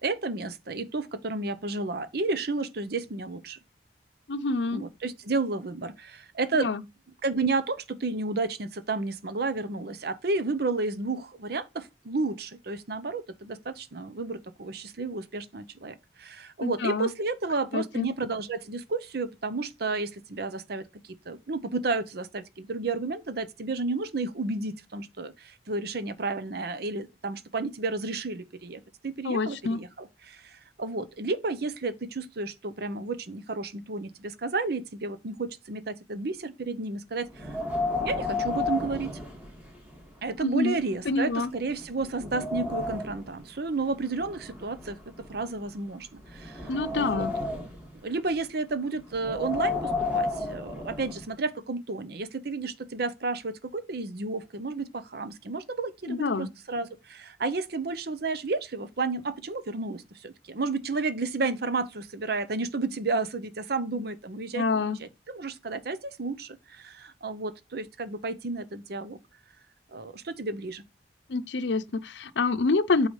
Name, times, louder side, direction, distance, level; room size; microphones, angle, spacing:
voice 1, 0.0-3.6 4.7-6.7 7.2-37.6 38.0-39.1 40.2-45.0 45.3-47.7 48.0-69.2 69.9-70.8, right 3 dB, 60° right, 0.8 m, -32 dB
voice 2, 4.3-4.8 6.6-6.8 16.6-17.1 17.7-18.1 29.2-29.8 40.4-40.8 41.0-41.5 46.7-47.3 56.1-56.5 64.5-65.0 71.3-73.1, left 3 dB, 85° left, 0.6 m, -27 dB
Wind, 37.3-40.0 40.3-40.4 41.1-41.2 41.7-43.3 44.2-45.7 46.2-47.9 49.1-51.2, left 3 dB, 10° right, 2.1 m, -32 dB
8.2 x 3.9 x 3.2 m
head